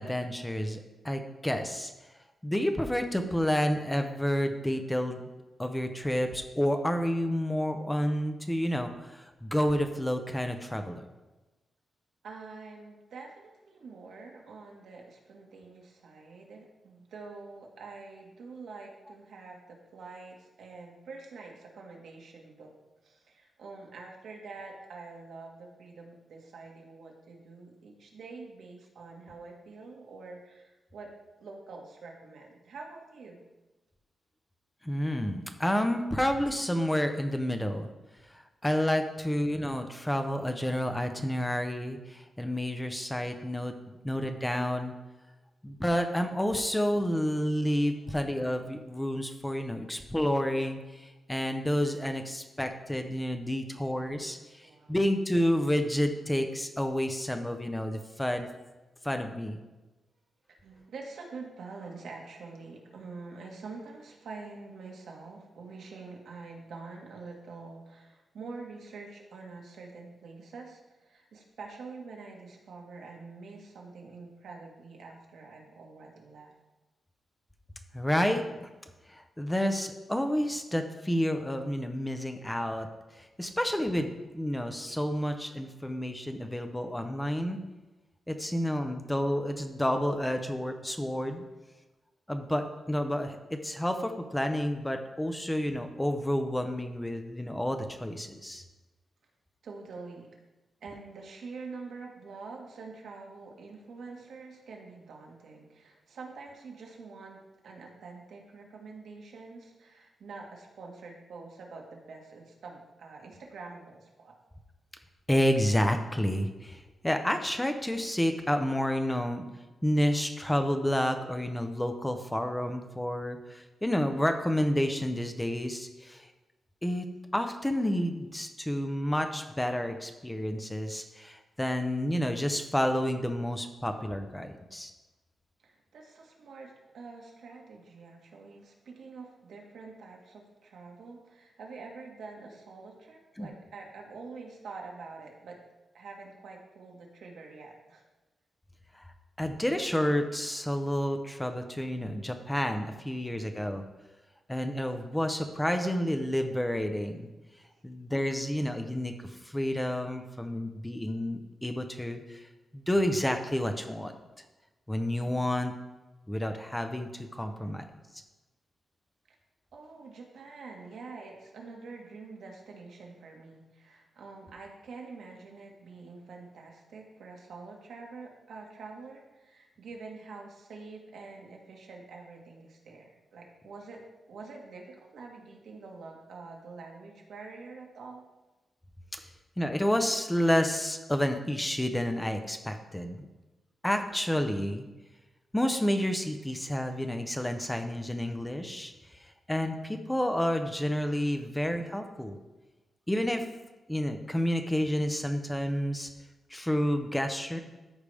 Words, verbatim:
adventures, I guess. Do you prefer to plan ever detail of your trips, or are you more on to, you know, go with the flow kind of traveler? I'm definitely more on the spontaneous side, though I do like to have the flights and first night's accommodation booked. Um, after that, I love the freedom of deciding what to do each day based on how I feel or what locals recommend. How about you? Hmm. I'm probably somewhere in the middle. I like to, you know, travel a general itinerary and major site note noted down, but I'm also leave plenty of rooms for, you know, exploring and those unexpected, you know, detours. Being too rigid takes away some of, you know, the fun fun of me. That's a good balance, actually. Um, I sometimes find myself wishing I'd done a little more research on a certain places, especially when I discover I missed something incredibly after I've already left. Right? There's always that fear of, you know, missing out, especially with, you know, so much information available online. It's, you know, dull, it's a double-edged wor- sword. Uh, but no, but it's helpful for planning, but also, you know, overwhelming with, you know, all the choices. Totally. And the sheer number of blogs and travel influencers can be daunting. Sometimes you just want an authentic recommendations, not a sponsored post about the best Insta- uh, Instagrammable spot. Exactly. Yeah, I try to seek out more, you know, niche travel blog or, you know, local forum for, you know, recommendation these days. It often leads to much better experiences than, you know, just following the most popular guides. That's a smart uh, strategy, actually. Speaking of different types of travel, have you ever done a solo trip? Like, I- I've always thought about it, but haven't quite pulled the trigger yet. I did a short solo travel to, you know, Japan a few years ago, and it was surprisingly liberating. There's, you know, a unique freedom from being able to do exactly what you want when you want without having to compromise. Oh, Japan. Yeah, it's another dream destination for me. Um, I can imagine it being fantastic for a solo travel uh, traveler, given how safe and efficient everything is there. Like, was it was it difficult navigating the lug uh, the language barrier at all? You know, it was less of an issue than I expected. Actually, most major cities have, you know, excellent signage in English, and people are generally very helpful. Even if, you know, communication is sometimes through gesture.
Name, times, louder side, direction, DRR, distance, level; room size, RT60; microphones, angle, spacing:
voice 1, 0.0-1.9 2.4-5.3 5.6-11.0 34.8-37.9 38.3-43.7 44.0-44.9 45.6-58.5 59.0-59.6 77.9-78.7 79.1-82.9 83.2-87.6 88.3-91.4 92.3-98.6 115.3-119.4 119.8-126.3 126.8-127.1 127.3-134.9 143.4-143.5 148.9-149.0 149.4-153.8 154.5-157.3 157.8-162.4 162.7-164.1 164.9-165.7 166.3-167.9 189.1-189.2 189.6-193.2 193.8-194.8 195.5-198.9 199.5-202.4 203.1-203.4 203.9-206.1 206.5-207.6, equal, 5° left, 6 dB, 0.6 m, -30 dB
voice 2, 12.2-22.7 23.0-31.1 31.4-33.4 43.9-44.1 48.0-48.1 54.2-55.0 60.6-76.5 83.4-83.6 99.6-100.4 100.8-114.3 135.6-145.6 145.9-148.0 153.0-153.1 157.6-157.8 167.6-167.8 169.3-169.4 169.7-184.0 184.3-188.2, right 4 dB, 80° right, 0 dB, 1.6 m, -46 dB
13.5 x 5.0 x 3.4 m, 1.1 s
wide cardioid pair, 150°, 0 cm